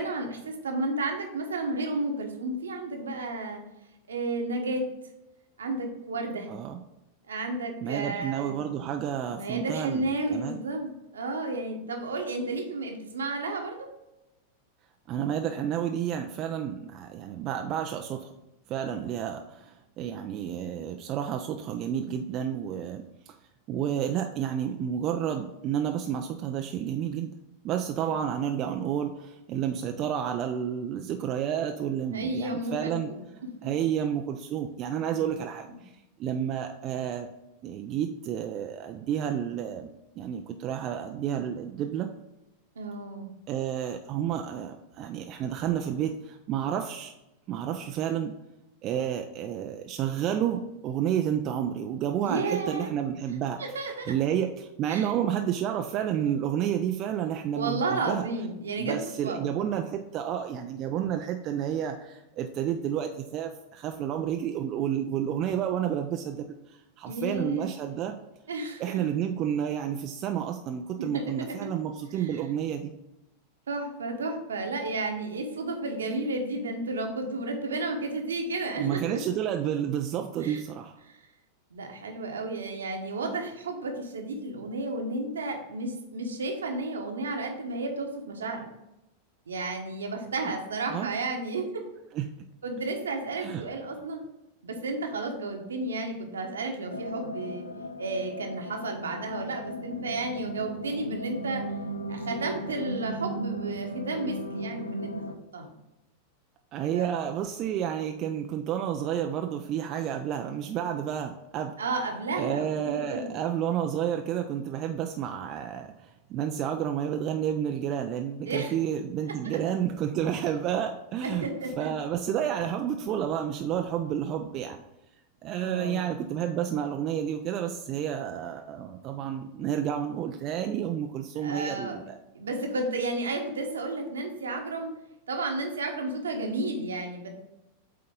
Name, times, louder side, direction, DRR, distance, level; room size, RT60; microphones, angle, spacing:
voice 1, 0.0-3.6 4.1-4.9 5.6-6.5 7.3-8.6 9.3-13.9 28.0-28.3 32.1-33.7 35.1-35.3 42.8-43.3 52.2-52.9 53.6-54.1 54.9-55.1 57.5-58.9 59.2-59.5 67.0-67.7 68.5-69.0 71.0-71.7 72.2-72.4 73.7-79.2 80.4-80.6 81.0-81.2 81.7-88.6 89.5-91.8 92.6-94.3 94.6-97.6 98.0-101.6 102.1-105.1 105.5-105.7 106.9-107.1 111.8-113.4 118.5-118.7 121.2-121.9 125.6-126.1 131.4-132.0 132.3-134.9 135.3-137.3, right 2 dB, 70° right, 3 dB, 1.1 m, -32 dB
voice 2, 6.5-6.8 7.8-10.6 15.1-18.3 18.7-23.3 23.7-27.3 27.6-33.1 33.6-35.9 36.2-37.3 37.6-42.1 43.5-47.1 47.5-48.3 48.8-53.6 54.1-58.3 58.8-68.2 68.8-72.9 78.8-81.0 90.4-90.5 90.9-91.1 92.1-92.3 93.4-93.6 106.7-111.7 112.4-121.5 121.8-124.8 125.4-132.1, right 9 dB, 35° right, 5 dB, 0.4 m, -30 dB
sound 1, 96.9-105.4, right 1 dB, 80° left, 0.4 m, -36 dB
7.9 x 3.8 x 3.6 m, 0.92 s
figure-of-eight pair, 90°, 0 cm